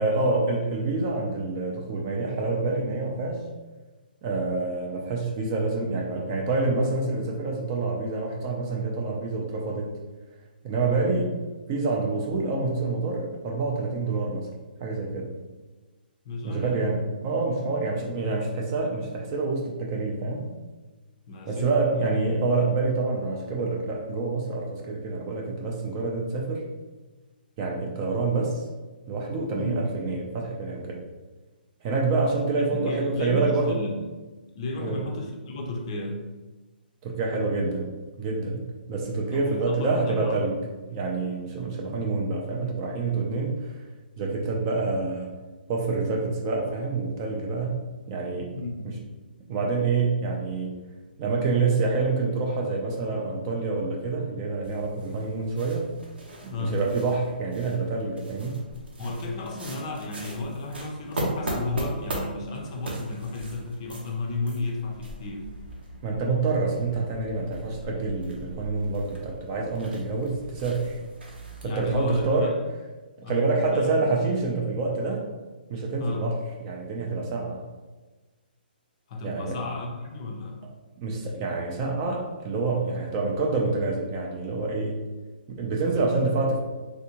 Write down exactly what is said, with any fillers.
اه آه، ال- الفيزا عند الدخول، ما هي حلاوه بقى ان هي ما فيهاش آه ما فيهاش فيزا لازم، يعني يعني تايلاند مثلا الناس اللي بتسافر لازم تطلع فيزا. أنا واحد صاحبي مثلا جه طلع فيزا واترفضت. انما باقي فيزا عند الوصول اول ما توصل المطار ب اربعة وتلاتين دولار مثلا، حاجه زي كده. مش مش غالي غالية. يعني، اه مش حوار يعني، مش يعني مش هتحسها، مش هتحسبها وسط التكاليف، فاهم. ما بس سياحة بقى برضه. يعني اه لا بالي طبعا، عشان كده بقول لك لا، جوه مصر ارخص كده كده. انا بقول لك انت بس مجرد انت تسافر، يعني الطيران بس لوحده تمانين الف جنيه فتح كده وكده. هناك بقى عشان تلاقي فندق ليه حلو، ليه خلي ما بالك برضو. تدخل ليه الواحد ما قول. يحطش في دماغه تركيا؟ تركيا حلوه جدا جدا، بس تركيا في جو الوقت ده بيظبط هناك هتبقى برضه. تلج. يعني مش مش هيبقى هاني مون بقى، فاهم، هتبقى رايحين انتوا اتنين، جاكيتات بقى، بافر جاكيتس بقى، فاهم، وتلج بقى يعني. مش وبعدين ايه يعني، الاماكن اللي هي السياحيه اللي ممكن تروحها زي مثلا انطاليا ولا كده، اللي هي ليها علاقه بالهاني مون شويه، مش اه، هيبقى في بحر يعني، الدنيا هتبقى تلج، فاهمني. هو الفكرة أصلا إن أنا يعني الوقت اللي الواحد يقعد فيه مثلا، حاسس إن هو يعني مش أنسب وقت إن الواحد يسافر فيه أصلا هاني مون يدفع فيه كتير. ما انت مضطر، اصل انت هتعمل ايه، ما انت ما ينفعش تاجل الهاني مون برضه، انت بتبقى عايز اول ما تتجوز تسافر، فانت يعني بتحاول اه تختار. لا. خلي بالك حتى لا، سهل حشيش انت في الوقت ده مش هتنزل اه بحر، يعني الدنيا هتبقى ساقعه. هتبقى يعني ساقعة أوي يعني ولا؟ مش يعني ساقعه اللي هو يعني هتبقى مقدر وانت نازل، يعني اللي هو ايه، بتنزل عشان دفعت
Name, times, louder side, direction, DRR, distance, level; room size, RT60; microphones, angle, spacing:
voice 1, 0.0-3.4 4.2-10.0 10.6-11.3 11.7-14.5 14.8-15.4 16.4-20.5 21.5-26.6 27.6-28.6 29.1-31.0 31.8-33.8 34.8-35.1 37.0-37.9 38.2-40.6 40.9-43.8 44.2-45.3 45.7-47.8 48.1-48.6 48.8-48.9 49.5-50.8 51.2-55.9 56.4-58.6 66.0-71.0 71.6-72.6 73.3-75.2 75.7-77.6 79.2-79.6 81.0-85.1 85.5-86.6, right 3 dB, 25° right, -1 dB, 0.4 m, -27 dB
voice 2, 16.2-16.9 21.3-21.7 29.2-29.9 32.7-34.0 34.5-36.2 39.3-40.4 48.5-49.0 56.5-56.8 59.0-65.5 71.6-72.6 73.2-74.1 76.0-76.3 79.1-80.6, left 2 dB, 35° left, 1 dB, 0.5 m, -33 dB
sound 1, 54.6-72.3, right 1 dB, 90° right, 0.9 m, -39 dB
3.4 x 2.5 x 2.8 m, 1.2 s
hypercardioid pair, 160°, 5 cm